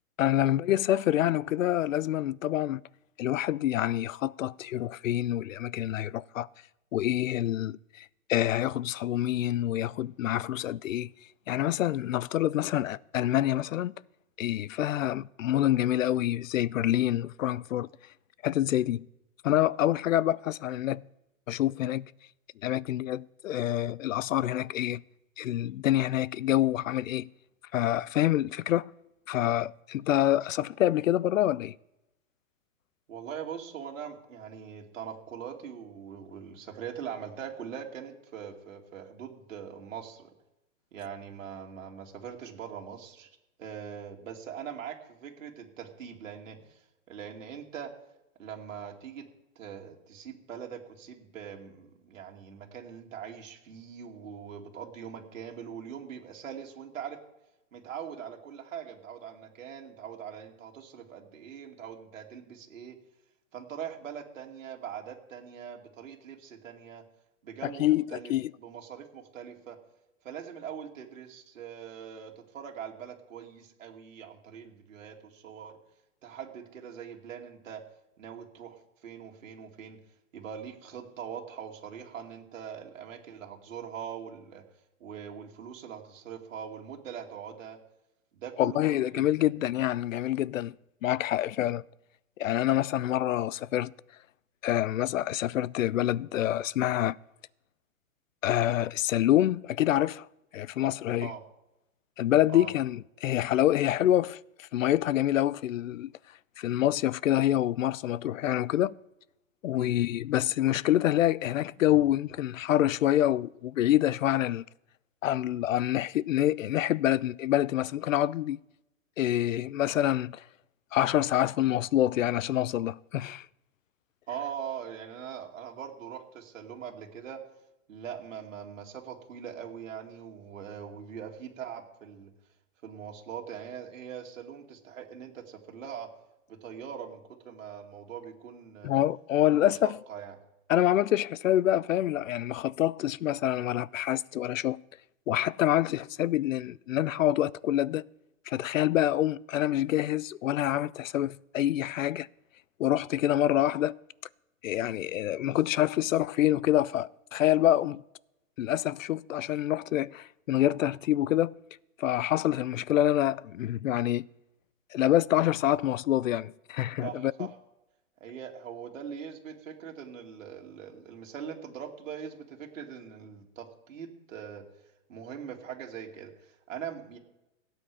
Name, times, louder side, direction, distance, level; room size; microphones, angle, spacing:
voice 1, 0.2-2.8 3.2-6.5 6.9-11.1 11.5-13.9 14.4-17.9 18.4-19.1 19.4-21.0 21.5-22.1 22.6-25.0 25.4-27.3 27.7-28.9 29.3-31.7 67.8-68.5 88.6-90.7 91.0-91.8 92.4-93.9 94.6-97.2 98.4-100.3 100.5-101.3 102.2-106.1 106.6-108.9 109.6-114.6 115.2-118.6 119.2-120.4 120.9-123.4 138.8-140.0 140.7-144.8 145.3-148.0 148.5-152.3 152.8-154.0 154.6-158.0 158.6-161.6 162.0-164.3 164.9-167.3, left 13 dB, 70° left, 0.5 m, -26 dB
voice 2, 33.1-40.3 40.9-43.3 43.6-47.9 48.4-49.3 49.6-57.2 57.7-63.0 63.5-67.1 67.4-68.3 68.6-69.8 70.2-75.8 76.2-77.8 78.2-80.0 80.3-84.6 85.0-87.8 88.3-89.5 101.2-101.4 102.5-102.7 109.7-110.0 124.3-127.4 127.9-132.3 132.8-136.1 136.5-138.9 139.5-140.3 167.0-167.5 168.2-174.6 175.1-177.2, right 8 dB, 65° right, 2.5 m, -42 dB
17.0 x 7.8 x 4.9 m
hypercardioid pair, 170°, 41 cm